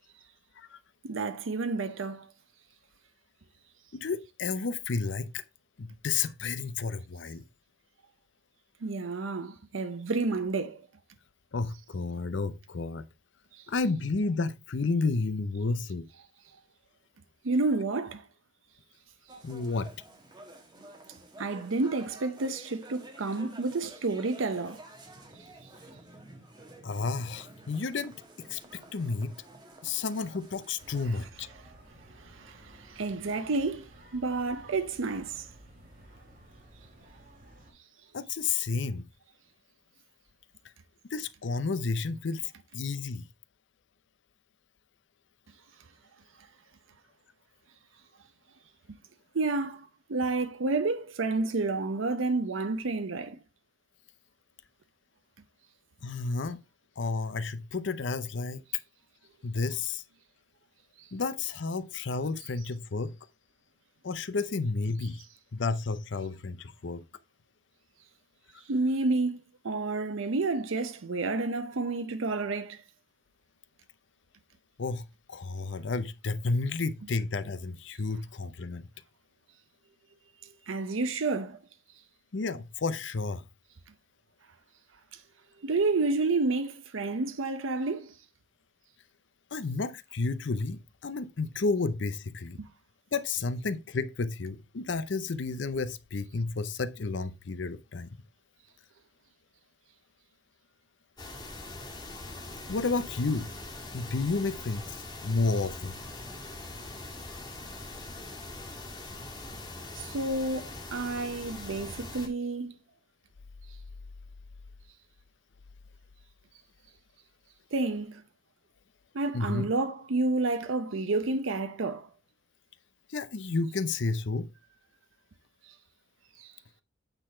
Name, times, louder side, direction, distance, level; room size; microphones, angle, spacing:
voice 1, 1.0-2.3 8.8-10.9 13.5-13.7 17.4-18.3 21.4-24.8 32.2-35.5 49.3-53.4 61.0-61.1 68.7-72.8 80.7-81.6 85.1-85.2 85.6-88.1 92.6-92.7 109.9-112.8 117.7-118.2 119.1-122.1 125.7-125.8 126.4-126.5, right 3 dB, 80° right, 0.7 m, -30 dB
voice 2, 3.9-5.4 5.8-7.4 11.5-13.0 13.7-16.1 19.4-19.9 26.8-28.1 28.5-29.3 29.8-31.5 38.1-39.0 41.1-43.3 56.0-56.6 57.0-58.6 59.4-60.0 61.1-63.1 64.0-65.2 65.5-67.0 74.8-78.8 82.3-83.4 89.5-92.6 93.1-98.2 102.7-103.5 103.9-105.9 119.3-119.6 123.1-124.5, left 4 dB, 65° left, 0.6 m, -31 dB
sound 1, 19.3-31.3, right 1 dB, 20° right, 1.4 m, -51 dB
sound 2, 30.8-37.7, right 1 dB, 40° right, 3.5 m, -54 dB
sound 3, 101.2-112.3, left 2 dB, 20° left, 1.8 m, -42 dB
8.9 x 4.0 x 4.3 m
head